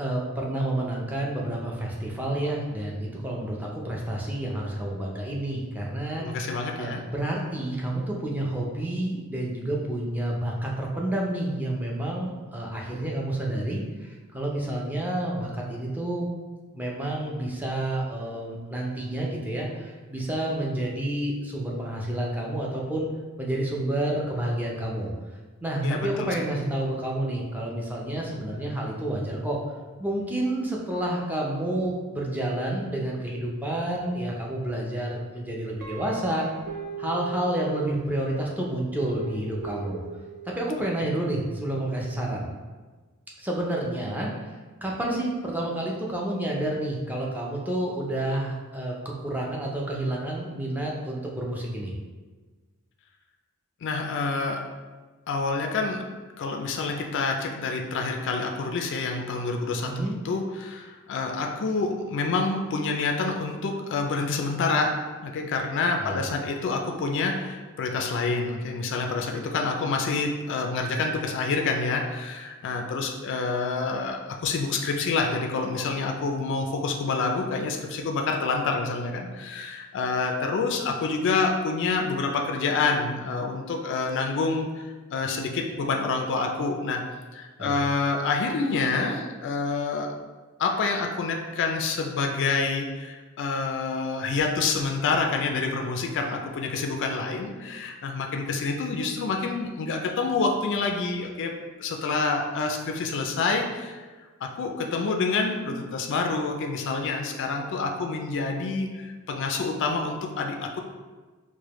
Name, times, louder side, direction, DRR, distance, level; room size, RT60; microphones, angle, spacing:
voice 1, 0.0-6.2 6.8-16.3 16.7-23.1 23.4-25.1 25.6-29.6 30.0-36.5 37.0-40.0 40.5-42.5 43.4-44.5 44.8-51.9 59.9-60.1 66.0-66.3 87.6-87.8, right 1 dB, 10° right, -2 dB, 0.5 m, -29 dB
voice 2, 6.2-7.0 25.8-26.3 41.0-41.1 53.8-54.6 55.3-56.0 56.4-59.9 60.2-87.0 87.3-90.1 90.6-101.5 101.8-104.0 104.4-110.8, left 4 dB, 55° left, 2 dB, 0.3 m, -27 dB
Guitar, 35.8-38.3 39.0-40.9, right 5 dB, 80° right, 0.6 m, -39 dB
4.7 x 2.1 x 3.0 m, 1.3 s
head